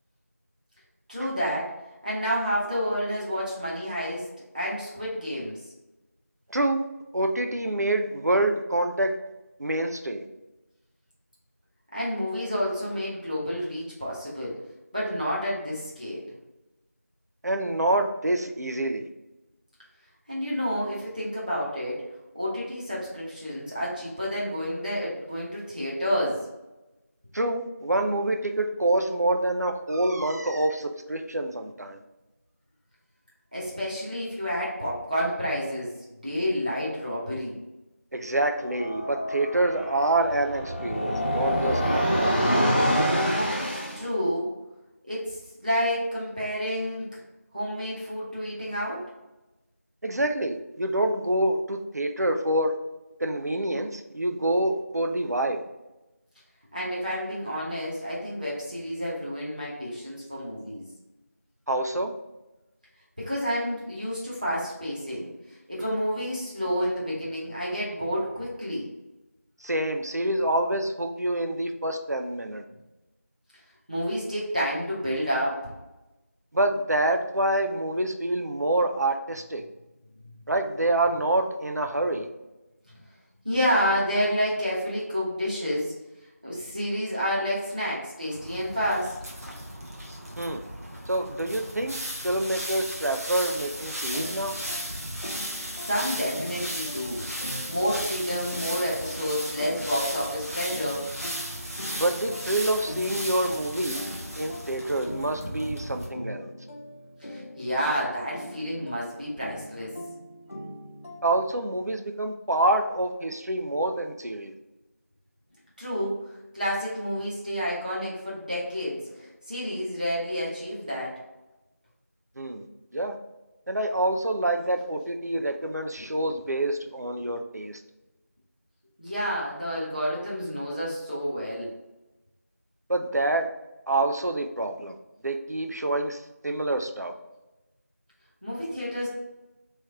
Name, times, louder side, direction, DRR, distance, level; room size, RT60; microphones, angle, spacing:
voice 1, 1.1-1.7 2.0-4.3 4.5-5.6 11.9-14.6 14.9-16.3 20.3-26.5 33.5-35.9 36.2-37.6 44.0-44.5 45.0-47.2 47.5-49.1 56.7-60.9 63.2-65.3 65.7-68.9 73.9-75.7 80.2-80.3 82.9-83.0 83.4-85.9 86.4-89.2 95.9-97.2 97.7-101.1 107.2-109.9 115.8-121.1 126.0-126.1 129.0-131.7 138.4-139.1, equal, 30° right, -6 dB, 0.8 m, -29 dB
voice 2, 6.5-6.8 7.1-9.2 9.6-10.3 17.4-19.1 27.3-32.0 38.1-42.3 50.0-52.8 53.2-55.6 61.7-62.1 69.6-72.6 76.5-79.6 80.5-82.3 90.4-90.6 91.1-92.0 92.2-94.6 101.9-104.0 104.4-106.5 111.2-114.5 122.4-122.7 122.9-123.2 123.7-127.8 132.9-133.5 133.9-135.0 135.2-137.1, right 1 dB, 85° right, 4 dB, 0.6 m, -26 dB
sound 1, 38.6-44.0, equal, 35° left, 0.6 m, -26 dB
sound 2, 88.3-106.1, equal, 65° right, 1.0 m, -36 dB
sound 3, 94.1-111.6, left 1 dB, 55° left, 0.9 m, -42 dB
3.2 x 3.0 x 3.5 m, 1.0 s
figure-of-eight pair, 180°, 9 cm